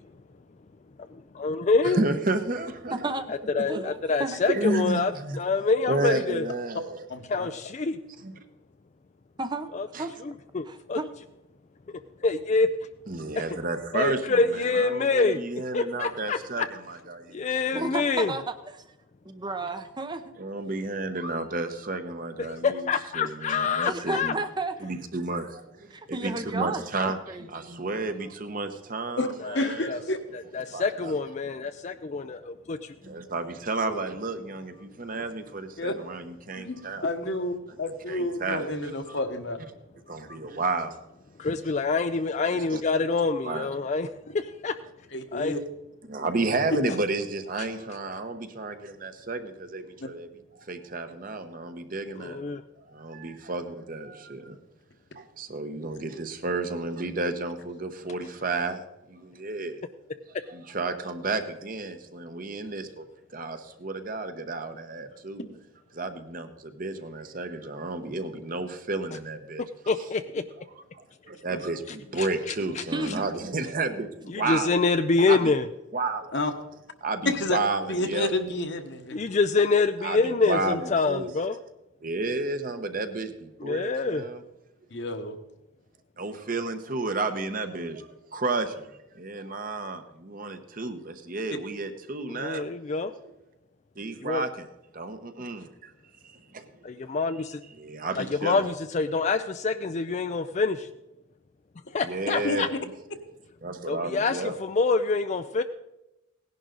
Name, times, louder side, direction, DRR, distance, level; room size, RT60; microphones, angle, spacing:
voice 1, 1.1-2.0 3.3-6.5 7.3-8.0 9.7-9.9 10.2-11.0 12.2-12.7 13.9-15.4 15.7-16.7 17.3-18.3 22.6-24.3 29.4-30.0 30.3-32.9 41.4-44.1 44.3-44.7 45.3-45.5 47.6-47.7 52.2-52.6 69.9-70.4 72.2-72.8 74.3-75.7 79.1-81.6 83.6-84.3 92.3-93.1 94.2-94.4 96.8-97.6 98.2-100.9 101.9-102.7 103.9-105.6, left 4 dB, 35° left, 9 dB, 0.4 m, -26 dB
voice 2, 1.8-3.1 3.5-3.9 4.5-5.4 5.9-7.1 7.9-8.4 9.9-10.1 13.1-17.9 20.4-22.9 23.1-24.4 24.8-30.0 30.6-31.1 33.0-37.1 38.1-39.2 40.1-40.9 42.5-42.8 43.4-43.7 45.4-45.5 46.1-50.3 50.6-52.4 52.8-54.6 55.1-59.8 60.5-65.4 65.9-69.6 70.9-74.8 75.3-75.5 75.9-76.3 77.0-78.3 80.0-81.3 82.0-84.4 86.2-92.6 94.0-94.7 94.9-95.9 96.2-96.6 97.8-98.7 102.0-102.7 103.6-104.5, right 3 dB, 45° right, 8 dB, 1.0 m, -32 dB
voice 3, 2.9-3.3 3.7-4.4 9.4-10.1 10.7-11.1 17.7-18.8 19.2-20.3 23.8-24.8 25.9-27.4 72.9-73.2, right 2 dB, 20° right, 9 dB, 0.6 m, -33 dB
voice 4, 7.1-7.5 29.2-29.3 29.5-30.2 35.8-35.9 36.6-39.6 45.1-45.6 46.7-46.8 71.5-71.6 76.3-76.5 77.2-77.6 77.9-79.2 84.9-85.4 102.4-102.6, left 2 dB, 60° left, 6 dB, 1.2 m, -29 dB
17.5 x 11.0 x 3.9 m, 0.93 s
head